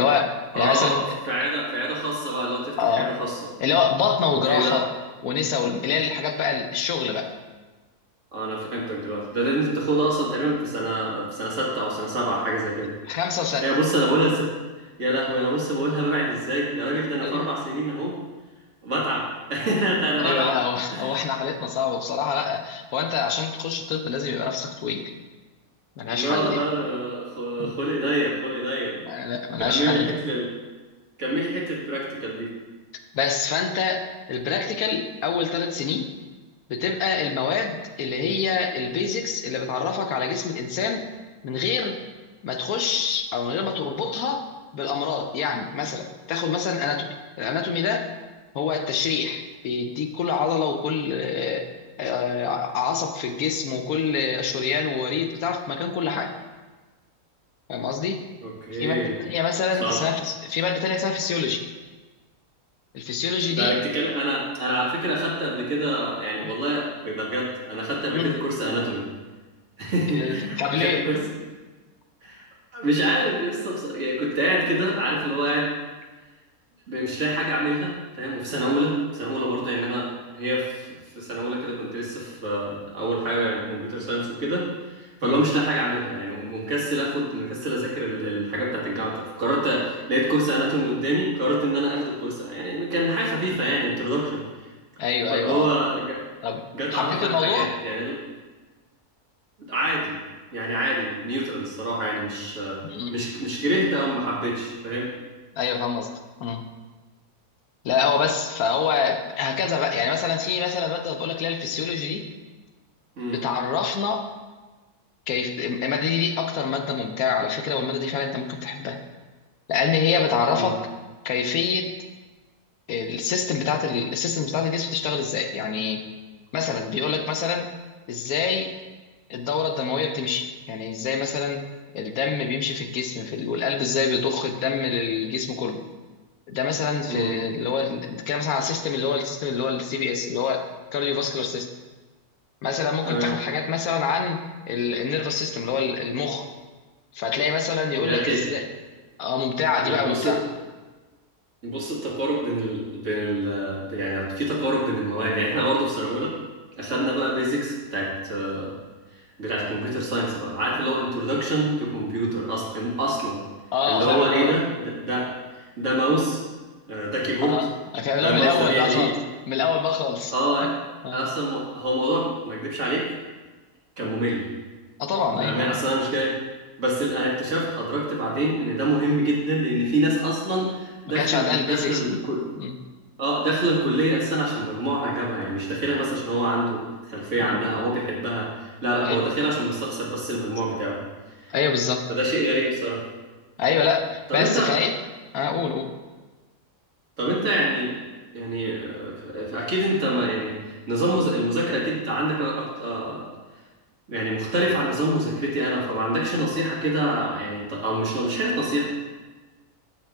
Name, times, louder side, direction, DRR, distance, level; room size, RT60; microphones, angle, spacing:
voice 1, 0.0-1.2 2.8-3.1 3.6-4.9 5.2-7.3 13.1-13.7 15.4-15.5 17.2-17.5 20.2-25.1 26.0-26.6 27.6-27.7 29.0-30.1 33.1-36.1 36.7-41.1 41.4-42.0 42.4-44.5 44.7-47.1 47.4-48.1 48.5-51.7 52.0-56.3 57.7-58.3 58.7-61.6 62.9-63.8 66.4-66.5 68.1-68.4 70.1-71.0 85.2-85.4 95.0-95.7 96.4-96.6 96.9-97.8 102.8-103.1 105.6-106.1 106.4-106.6 107.8-112.2 113.3-114.3 115.3-119.0 119.7-120.8 121.2-121.9 122.9-126.1 126.5-127.7 128.1-128.7 129.3-131.6 131.9-135.8 136.5-141.7 142.6-144.4 144.7-146.5 147.1-148.6 149.2-150.4 163.7-164.6 167.4-169.2 169.5-170.3 170.6-170.7 171.0-171.2 175.0-175.8 181.1-182.2 182.6-182.8 187.5-187.6 189.0-189.3 191.5-192.1 193.6-195.0 195.3-195.9, left 6 dB, 80° left, 6 dB, 1.1 m, -25 dB
voice 2, 0.5-1.0 1.3-3.4 4.3-4.8 8.3-12.9 13.6-14.5 15.0-18.1 18.8-20.6 20.9-21.2 26.1-29.0 29.7-30.5 31.2-32.5 58.4-59.1 59.8-60.0 63.5-69.0 69.8-71.2 72.2-72.4 72.7-75.7 76.9-80.9 81.2-84.6 84.9-94.7 95.3-96.2 96.7-98.2 99.7-100.2 100.5-102.8 103.1-105.1 113.2-113.4 120.5-120.7 137.1-137.3 143.0-143.3 148.0-148.4 149.8-150.4 151.6-156.3 156.8-158.7 159.4-163.4 163.9-166.4 166.9-167.6 168.2-169.1 170.3-170.7 171.1-173.1 174.0-174.4 175.4-176.3 176.8-182.4 183.2-191.0 191.3-191.6 192.1-193.0 194.3-194.7 197.2-198.0 198.3-203.3 204.1-208.8, right 1 dB, 55° right, -4 dB, 1.8 m, -26 dB
7.3 x 5.8 x 3.4 m, 1.3 s
omnidirectional pair, 1.6 m